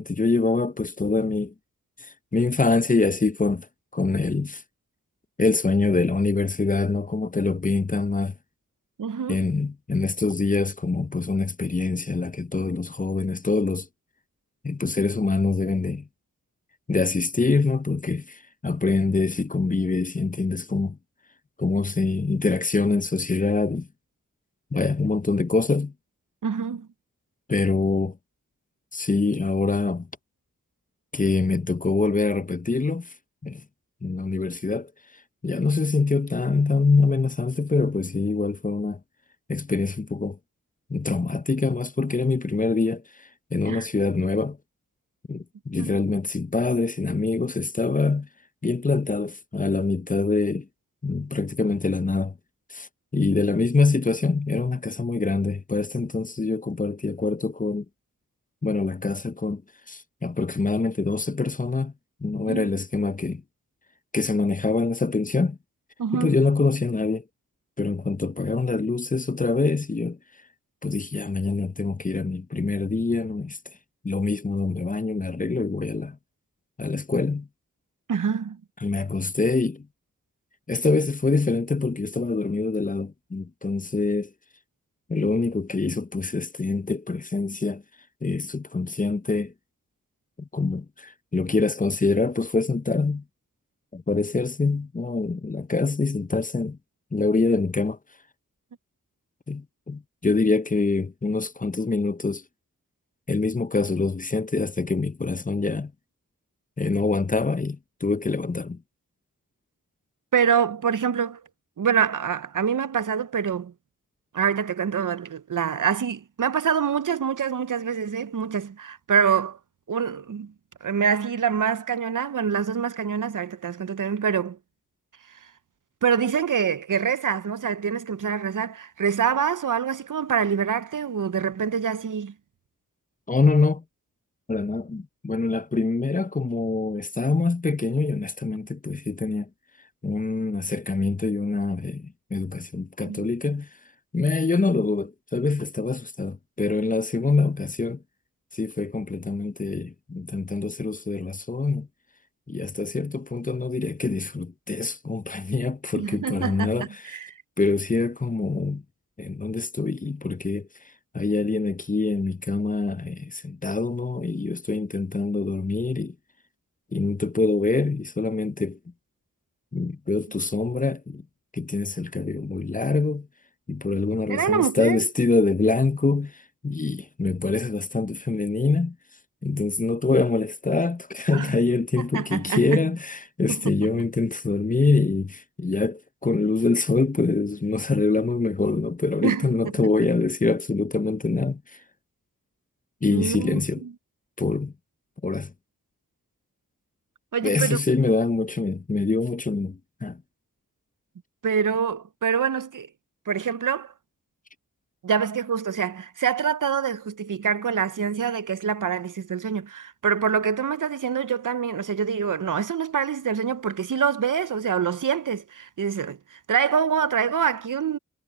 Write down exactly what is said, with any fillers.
Yo llevaba pues toda mi, mi infancia y así con, con el, el sueño de la universidad, ¿no? Como te lo pintan más Ujú. en, en estos días como pues una experiencia a la que todos los jóvenes, todos los eh, pues, seres humanos deben de, de asistir, ¿no? Porque aprendes y convives y entiendes cómo, cómo se interacciona en sociedad, y vaya, un montón de cosas, Ujú. pero sí, ahora que me tocó volver a repetirlo eh, en la universidad. Ya no se sintió tan, tan amenazante, pero pues sí, igual fue una experiencia un poco traumática, más porque era mi primer día en una ciudad nueva, literalmente sin padres, sin amigos, estaba bien plantado a la mitad de mm, prácticamente la nada. Y de la misma situación, era una casa muy grande. Para este entonces yo compartía cuarto con, bueno, la casa con aproximadamente doce personas. No era el esquema que, que se manejaba en esa pensión. Y pues yo Ujú. no conocía a nadie. Pero en cuanto apagaron las luces otra vez, y yo pues dije, ya mañana tengo que ir a mi primer día, ¿no? Este, lo mismo, no me baño, me arreglo y voy a la, a la escuela. Ajá. Y me acosté y esta vez fue diferente porque yo estaba dormido de lado. Entonces, lo único que hizo pues este ente, presencia eh, subconsciente, como lo quieras considerar, pues fue sentar, aparecerse, ¿no? En la casa y sentarse en la orilla de mi cama. Yo diría que unos cuantos minutos, el mismo caso, lo suficiente hasta que mi corazón ya eh, no aguantaba y tuve que levantarme. Pero, por ejemplo, bueno, a, a mí me ha pasado, pero ahorita te cuento la, así, me ha pasado muchas, muchas, muchas veces, ¿eh? Muchas, pero un, me así la más cañona, bueno, las dos más cañonas, ahorita te las cuento también, pero, pero dicen que, que rezas, ¿no? O sea, tienes que empezar a rezar. ¿Rezabas o algo así como para liberarte o de repente ya así? Oh, no, no, para nada. Bueno, la primera, como estaba más pequeño y honestamente, pues sí tenía un acercamiento y una eh, educación católica, me, yo no lo dudo, ¿sabes? Estaba asustado. Pero en la segunda ocasión, sí fue completamente intentando hacer uso de razón. Y hasta cierto punto no diría que disfruté su compañía, porque para nada, pero sí era como, ¿en dónde estoy? ¿Y por qué hay alguien aquí en mi cama eh, sentado, ¿no? Y yo estoy intentando dormir y, y no te puedo ver y solamente mm, veo tu sombra, y que tienes el cabello muy largo y por alguna ¿Era una razón estás mujer? vestida de blanco y me pareces bastante femenina. Entonces no te voy a molestar, tú quédate ahí el tiempo que quieras. Este, yo me intento dormir y, y ya con luz del sol pues nos arreglamos mejor, ¿no? Pero ahorita no te voy a decir absolutamente nada. Y silencio Mm. por horas. Oye, Eso pero, sí me da mucho miedo, me dio mucho miedo. Ah, pero, pero bueno, es que, por ejemplo, ya ves que justo, o sea, se ha tratado de justificar con la ciencia de que es la parálisis del sueño, pero por lo que tú me estás diciendo, yo también, o sea, yo digo, no, eso no es parálisis del sueño porque sí los ves, o sea, o los sientes. Y dices, traigo, traigo aquí un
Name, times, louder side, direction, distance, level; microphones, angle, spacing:
voice 1, 0.0-1.5 2.0-3.7 3.9-4.6 5.4-8.3 9.3-13.9 14.6-16.1 16.9-21.0 21.6-23.9 24.7-25.9 27.5-28.2 28.9-30.1 31.1-33.1 33.4-33.6 34.0-34.9 35.4-39.0 39.5-40.4 40.9-44.6 45.3-48.3 48.6-50.7 51.0-52.3 52.7-57.9 58.6-59.6 59.9-61.9 62.2-63.4 64.1-65.6 66.1-67.2 67.8-70.2 70.8-73.6 74.0-76.2 76.8-77.5 78.8-79.9 80.7-84.3 85.1-87.8 88.2-89.5 90.4-93.2 93.9-96.8 97.1-98.0 99.5-102.4 103.3-105.9 106.8-108.8 133.3-133.8 134.5-139.5 140.0-143.7 144.1-148.0 148.5-151.9 152.5-156.9 157.6-158.8 159.2-160.7 161.1-166.1 166.9-168.8 169.7-171.2 171.5-173.3 173.7-179.0 179.4-191.6 193.0-193.8 194.4-194.7 195.2-195.5 197.4-200.2, left 3 dB, 25° left, 0.5 m, -25 dB
voice 2, 9.0-9.4 26.4-26.9 43.7-43.9 45.8-46.0 62.5-62.7 66.0-66.3 78.1-78.6 110.3-111.4 111.8-113.7 114.3-119.6 119.9-120.5 120.8-124.6 126.0-132.3 143.0-143.3 155.9-157.3 173.9-174.0 174.3-175.1 181.3-181.5 182.1-182.8 183.5-184.0 184.8-184.9 189.2-189.7 193.1-193.9 197.3-197.8 201.4-202.9 203.3-203.9 205.0-218.0, right 7 dB, 80° right, 0.6 m, -25 dB
wide cardioid pair, 40°, 31 cm